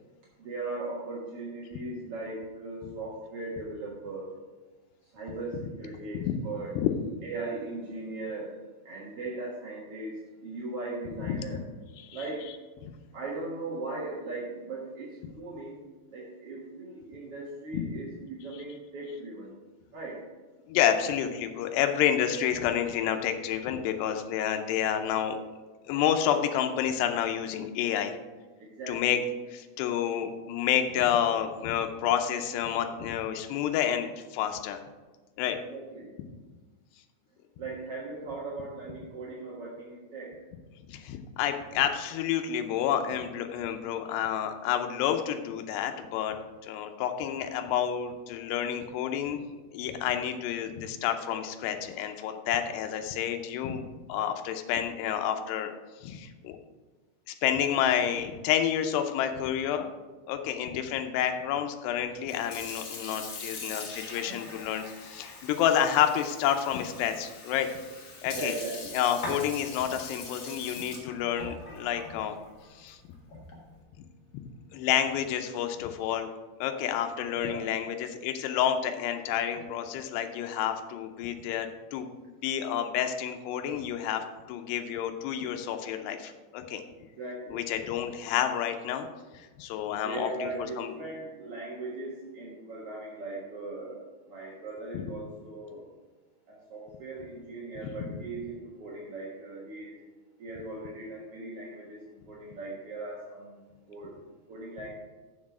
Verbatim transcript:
There are opportunities like uh, software developer, cybersecurity expert, A I engineer, and data scientist, U I designer. Like, I don't know why, like, but it's booming. Like, every industry is becoming tech driven, right? Yeah, absolutely, bro. Every industry is currently now tech driven because they are they are now most of the companies are now using A I to make Exactly. to make the uh, process uh, much uh, smoother and faster, right? Exactly. Like, have you thought about learning coding or working in tech? I absolutely, bro. um, bl- uh, bro uh, I would love to do that, but uh, talking about learning coding, yeah, I need to uh, start from scratch, and for that, as I said, you uh, after spend uh, after spending my ten years of my career, okay, in different backgrounds, currently I'm in not, not in a situation to learn because I have to start from scratch, right? Yeah, Okay. exactly. Uh, coding is not a simple thing. You need to learn like uh, languages first of all. Okay, after learning Yeah. languages, it's a long ti- and tiring process. Like you have to be there to be uh, best in coding. You have to give your two years of your life. Okay, Exactly. which I don't have right now. So I'm There opting are for some. different languages in programming. Like uh, my brother is also a software engineer, but he is into coding. Like uh, he is he has already done many languages in coding. Like there are some code coding languages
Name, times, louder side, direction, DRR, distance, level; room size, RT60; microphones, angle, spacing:
voice 1, 0.4-4.3 5.1-5.5 5.8-6.7 7.2-8.5 8.8-10.1 10.4-11.6 12.1-12.4 13.1-15.8 16.1-19.5 19.9-20.2 28.8-29.1 35.7-36.1 37.6-40.3 64.2-64.5 68.1-69.0 77.3-77.7 87.2-87.6 90.0-94.0 94.3-95.9 96.5-100.0 100.4-102.0 102.2-103.6 103.9-104.1 104.5-105.0, right 2 dB, 65° right, -5 dB, 1.4 m, -38 dB
voice 2, 20.7-25.4 25.9-28.2 28.9-29.2 29.5-34.8 35.4-35.6 40.9-46.4 46.6-49.4 49.7-53.8 54.1-55.7 56.0-56.6 57.3-59.9 60.3-67.7 68.2-68.5 68.9-72.4 72.8-73.0 74.7-76.3 76.6-82.1 82.4-86.8 87.5-89.1 89.3-90.5 90.8-90.9 94.9-95.0, left 9 dB, 90° left, 6 dB, 2.8 m, -29 dB
Sink (filling or washing) / Fill (with liquid), 62.2-73.7, left 3 dB, 60° left, 1.4 m, -42 dB
7.4 x 6.5 x 6.0 m, 1.3 s
omnidirectional pair, 4.7 m